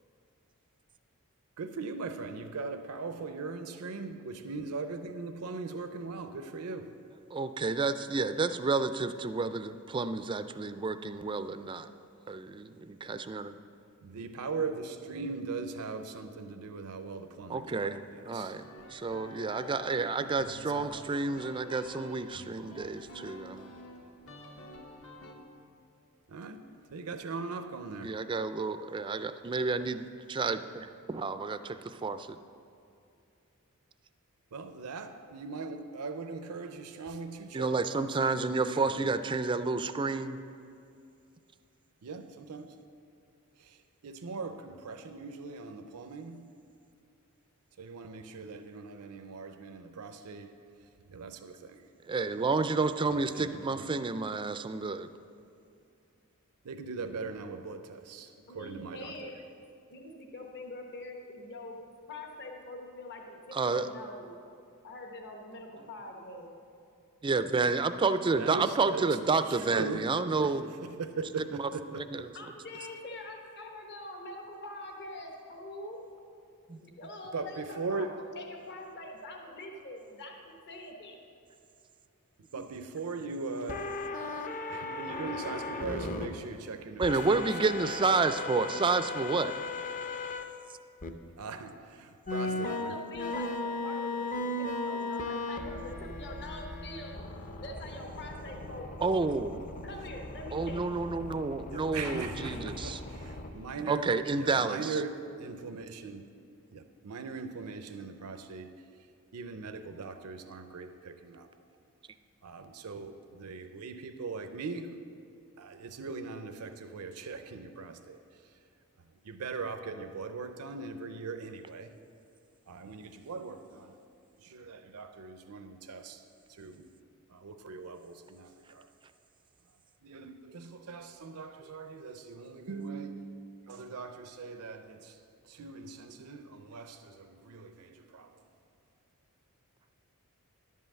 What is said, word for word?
Good for you, my friend. You've got a powerful urine stream, which means everything in the plumbing's working well. Good for you. Okay, that's, yeah, that's relative to whether the plumbing's actually working well or not. Uh, you catch me on it? The power of the stream does have something to do with how well the plumbing Okay, is. All right. So, yeah, I got yeah, I got strong streams and I got some weak stream days, too. Um, all right. So you got your on and off going there. Yeah, I got a little, yeah, I got, maybe I need to try, oh, I got to check the faucet. Well, that, you might, I would encourage you strongly to check. You know, like sometimes in your faucet, you got to change that little screen. Yeah, sometimes. It's more compression usually on the plumbing. So you want to make sure that you don't have any enlargement in the prostate, yeah, that sort of thing. Hey, as long as you don't tell me to stick my finger in my ass, I'm good. They can do that better now with blood tests, according to my doctor. You can stick your finger up there, your prostate supposed to feel like it's uh, I heard that on medical pod. Yeah, Vanity. I'm talking to the I'm talking to the doctor, Vanity. I don't know. Stick my finger. But before, but before you, uh, when you do the size comparison, make sure you check your. Wait a minute, what are we getting the size for? Size for what? Uh, prostate. Oh, oh no no no no no, Jesus. Minor, okay, in Dallas. Minor, Minor inflammation in the prostate, even medical doctors aren't great at picking up. Um, so the lay people like me, uh, it's really not an effective way of checking your prostate. Uh, you're better off getting your blood work done every year anyway. Uh, and when you get your blood work done, ensure that your doctor is running the tests to uh, look for your levels in that regard. You know, the, the physical test, some doctors argue that's the only good way. Other doctors say that it's too insensitive unless there's a really major problem.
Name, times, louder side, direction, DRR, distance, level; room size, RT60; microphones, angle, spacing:
voice 1, 1.6-6.9 14.0-18.6 26.3-28.2 34.5-38.1 38.5-39.2 42.0-42.8 43.6-46.5 47.8-50.6 51.1-51.9 53.1-54.0 56.6-59.3 68.4-69.2 69.5-70.0 70.4-70.5 70.8-72.3 77.3-78.2 82.5-83.9 84.7-87.4 91.4-93.0 101.7-104.1 104.3-106.3 106.7-108.7 109.3-111.5 112.4-115.0 115.6-118.4 119.2-121.9 122.7-124.0 124.4-126.9 127.3-128.9 130.0-138.5, right 4 dB, 90° right, 8 dB, 0.6 m, -40 dB
voice 2, 7.3-11.9 12.3-13.6 17.5-18.6 18.9-23.7 28.0-32.4 37.5-40.4 52.1-55.1 63.5-63.9 67.2-70.7 71.5-71.7 72.1-72.3 76.7-76.8 87.0-89.5 99.0-99.6 100.5-103.0 103.9-105.0, right 4 dB, 20° right, 11 dB, 0.3 m, -30 dB
sound 1, 18.6-25.3, left 1 dB, 70° left, 1.3 m, -48 dB
voice 3, 58.5-59.4 59.9-61.8 62.1-64.3 64.8-66.6 72.3-76.0 76.7-78.1 78.3-81.2 92.4-97.1 97.6-99.3 99.8-101.0, left 1 dB, 55° left, 2 dB, 1.1 m, -44 dB
sound 2, 83.7-86.3 87.0-90.4 91.0-91.1 92.3-103.5, left 2 dB, 35° left, 0.6 m, -37 dB
sound 3, 102.0-104.3, left 2 dB, 85° left, 1.1 m, -45 dB
11.0 x 5.6 x 7.4 m, 2.5 s
head